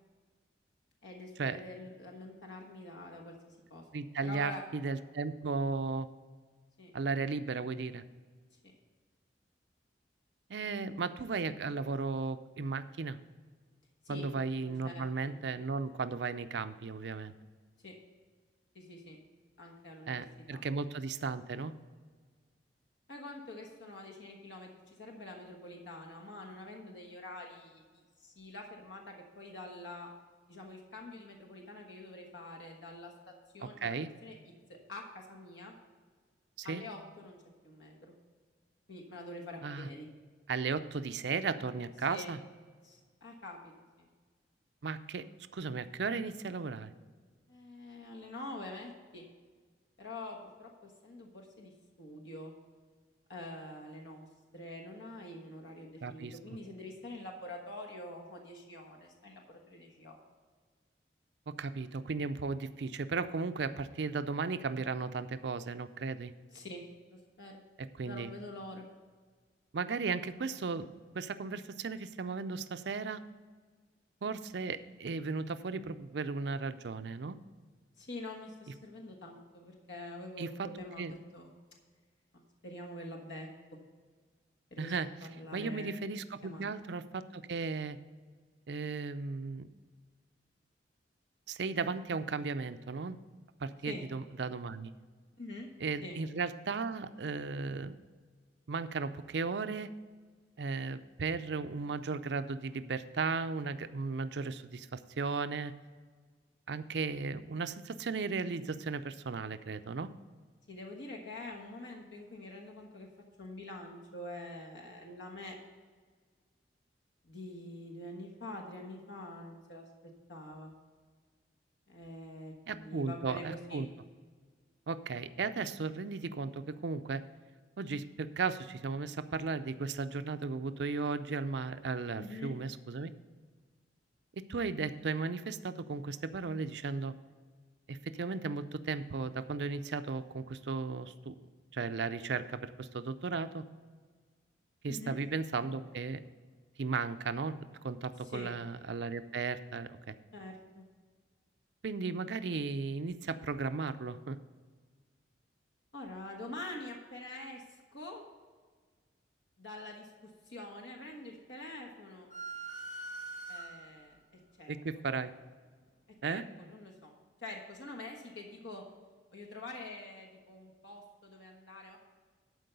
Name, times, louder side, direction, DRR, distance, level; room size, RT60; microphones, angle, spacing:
voice 1, 1.0-3.8 4.2-4.6 6.8-6.9 14.0-14.3 14.6-15.4 17.8-17.9 18.7-19.2 19.6-20.2 20.5-20.6 23.1-30.1 30.5-33.1 33.5-34.0 34.2-34.3 34.7-35.7 36.6-37.4 37.6-38.1 38.9-40.1 42.1-42.4 42.8-43.7 44.0-44.1 47.5-49.3 50.0-51.7 52.0-52.5 53.3-54.3 54.5-60.2 66.5-66.8 67.1-67.6 68.0-68.8 78.0-81.5 82.3-83.5 84.7-84.9 85.2-86.0 86.4-86.7 93.8-94.0 95.4-95.7 96.0-96.2 110.7-113.1 113.4-115.6 117.2-119.9 120.3-120.7 121.9-123.9 132.2-132.6 144.9-145.2 148.2-148.5 150.3-150.8 155.9-158.2 159.6-162.3 163.5-164.1 164.6-165.0 166.3-167.1 167.4-168.8 169.3-172.0, left 1 dB, 90° left, -1 dB, 1.3 m, -46 dB
voice 2, 3.9-6.1 6.9-8.0 10.5-13.2 14.1-17.3 20.1-21.7 33.8-34.1 36.6-36.8 39.6-39.9 40.5-42.4 44.8-45.2 45.5-46.9 56.0-56.3 61.5-66.3 68.0-68.3 69.7-70.9 71.1-73.2 74.2-77.4 80.4-80.5 81.0-81.1 84.8-85.1 85.5-88.0 88.7-89.7 91.5-93.2 93.6-94.9 95.8-98.0 98.7-99.9 100.6-105.7 106.7-110.1 122.7-123.9 124.9-127.2 127.8-133.1 134.5-137.1 137.9-141.3 141.7-143.6 144.8-146.2 146.8-147.6 147.8-150.1 151.8-154.4 164.7-165.3 166.2-166.4, right 4 dB, 75° right, 12 dB, 0.5 m, -35 dB
sound 1, 162.3-164.1, right 3 dB, 45° left, 1.5 m, -42 dB
11.5 x 4.6 x 6.7 m, 1.5 s
head